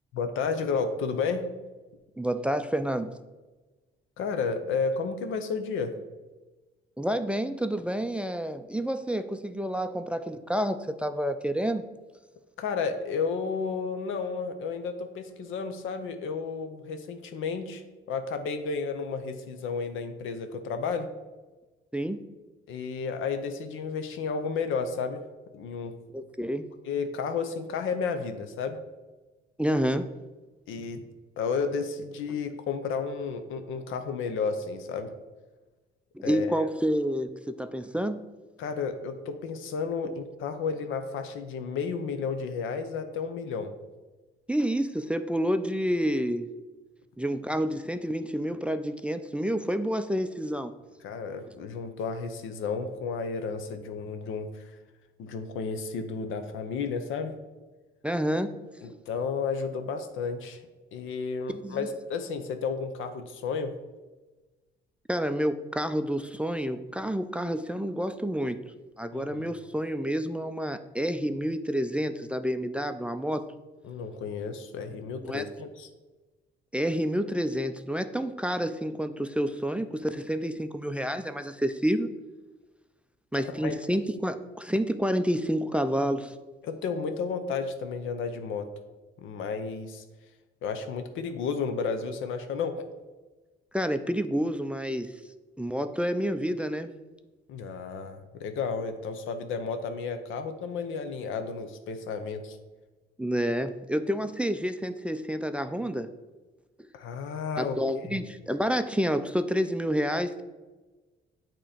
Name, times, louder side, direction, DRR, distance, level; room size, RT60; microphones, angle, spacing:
voice 1, 0.1-1.5 4.2-5.9 12.6-17.8 18.1-21.1 22.7-25.2 25.5-26.0 26.9-28.8 30.7-31.0 31.4-35.1 36.2-36.7 38.6-43.7 51.0-54.6 55.2-57.3 58.8-60.6 60.9-63.8 69.1-69.5 73.8-75.9 83.6-83.7 86.6-88.7 89.2-90.0 90.6-92.8 97.5-102.6 106.9-107.8 108.1-108.2, left 5 dB, 85° left, 8 dB, 0.7 m, -32 dB
voice 2, 2.2-3.1 7.0-11.8 21.9-22.2 26.1-26.7 29.6-30.1 36.1-38.2 44.5-46.5 47.2-50.7 58.0-58.6 61.5-61.9 65.1-68.6 69.0-73.4 75.2-75.5 76.7-82.1 83.3-86.4 93.7-95.1 95.6-96.9 103.2-106.1 106.8-106.9 107.6-110.4, equal, 5° right, 9 dB, 0.3 m, -29 dB
8.7 x 3.0 x 5.0 m, 1.2 s
cardioid pair, 90°, 20 cm